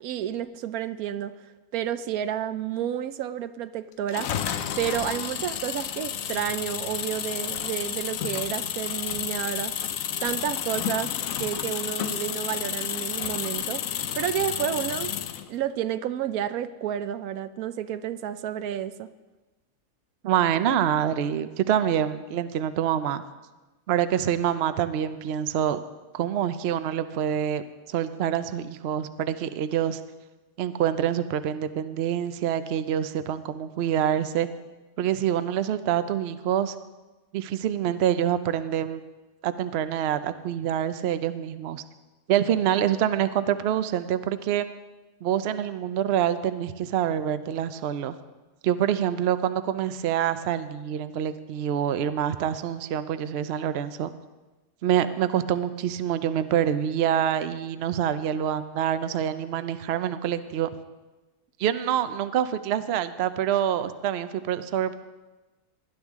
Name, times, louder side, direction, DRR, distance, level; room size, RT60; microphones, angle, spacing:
voice 1, 0.0-1.3 1.7-4.3 4.8-9.7 10.2-11.1 11.4-13.8 14.1-15.1 15.5-19.1, right 10 dB, 80° right, 12 dB, 1.1 m, -30 dB
sound 1, 4.1-15.5, left 9 dB, 70° left, 1.1 m, -31 dB
voice 2, 20.2-23.2 23.9-25.8 26.1-30.0 30.6-34.5 35.0-36.7 37.3-39.0 39.4-41.8 42.3-44.7 45.2-48.1 48.6-54.1 54.8-60.7 61.6-65.0, right 10 dB, 60° right, 11 dB, 0.7 m, -26 dB
19.5 x 11.0 x 3.6 m, 1.2 s
omnidirectional pair, 1.5 m